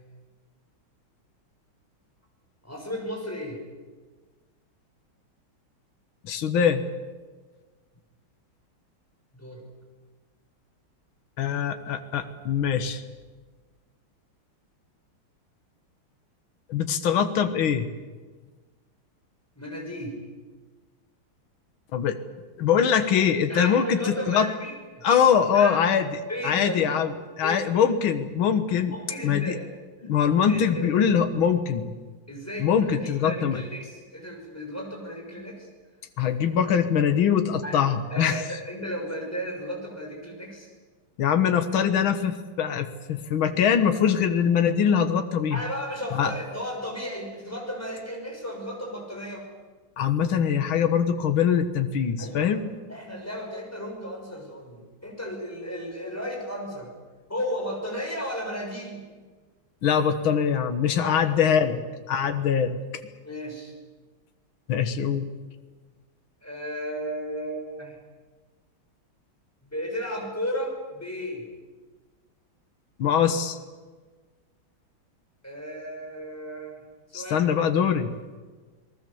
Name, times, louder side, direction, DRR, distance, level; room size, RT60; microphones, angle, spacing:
voice 1, 2.6-3.6 9.3-9.6 19.6-20.2 23.5-25.3 25.5-25.8 26.3-26.9 27.4-27.7 28.9-29.7 30.2-31.0 32.3-35.7 37.6-37.8 38.1-40.7 45.5-49.5 52.2-52.6 52.9-56.9 57.3-59.0 61.0-61.2 63.2-63.7 66.4-68.0 69.6-71.4 75.4-76.8 77.1-77.5, equal, 5° left, 0 dB, 6.1 m, -34 dB
voice 2, 6.2-6.8 11.4-13.0 16.7-17.9 21.9-22.2 22.6-24.5 25.0-27.1 27.4-29.0 29.2-29.6 30.0-31.9 32.6-33.6 36.2-38.4 41.2-45.6 46.1-46.3 50.0-52.7 59.8-62.8 64.7-65.3 73.0-73.6 77.1-78.1, left 7 dB, 75° left, 8 dB, 2.1 m, -23 dB
29.5 x 19.5 x 7.1 m, 1.4 s
omnidirectional pair, 2.3 m